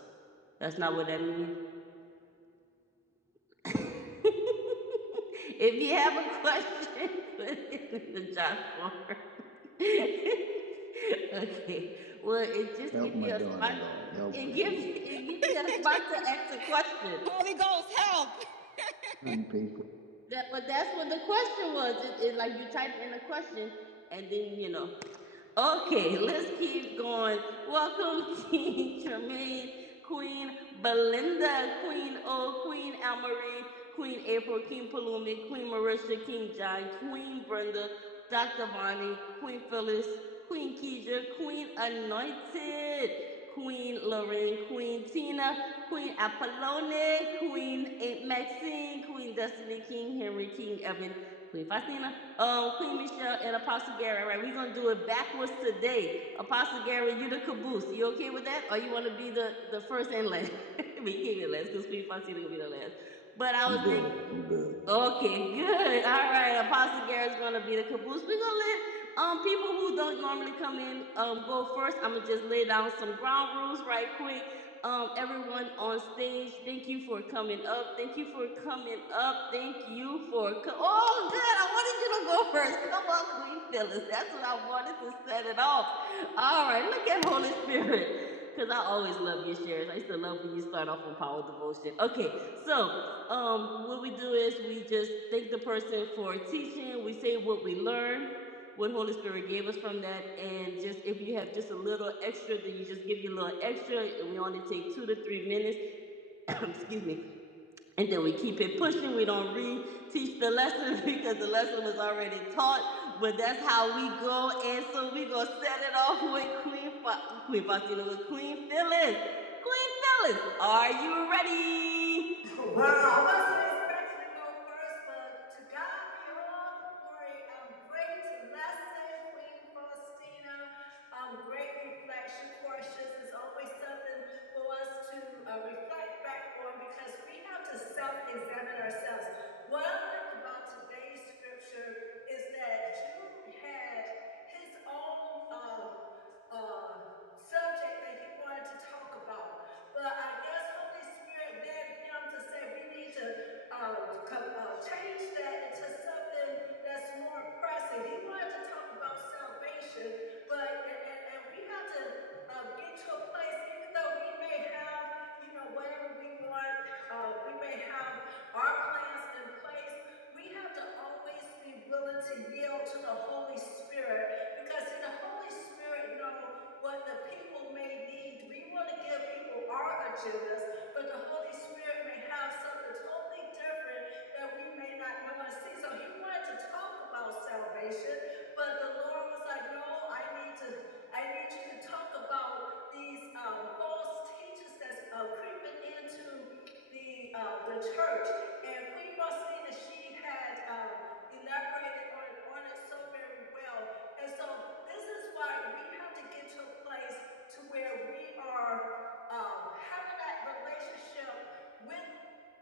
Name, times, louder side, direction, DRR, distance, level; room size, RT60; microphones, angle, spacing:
voice 1, 0.6-1.5 3.6-7.1 7.4-9.2 9.8-10.6 10.9-12.9 13.2-13.7 14.3-17.2 20.3-23.7 24.1-24.9 25.3-33.6 34.0-37.9 38.3-40.1 40.5-43.1 43.5-45.6 45.9-51.1 51.5-52.1 52.4-56.1 56.4-64.1 64.9-92.9 93.3-98.3 98.8-105.7 106.5-107.2 108.0-119.2 119.6-122.3, right 1 dB, 15° right, 4 dB, 1.4 m, -32 dB
voice 2, 12.9-14.8 19.2-19.8 63.7-64.8, right 2 dB, 70° right, 7 dB, 1.3 m, -34 dB
voice 3, 15.1-16.2 16.6-16.7 17.3-19.4, right 6 dB, 35° right, 14 dB, 0.4 m, -33 dB
voice 4, 122.4-142.0 142.3-146.0 146.5-147.0 147.4-162.1 162.5-176.5 176.8-190.8 191.1-201.0 201.3-207.2 207.5-208.8 209.3-212.1, left 2 dB, 75° left, -1 dB, 5.9 m, -38 dB
23.5 x 17.0 x 8.4 m, 2.6 s
head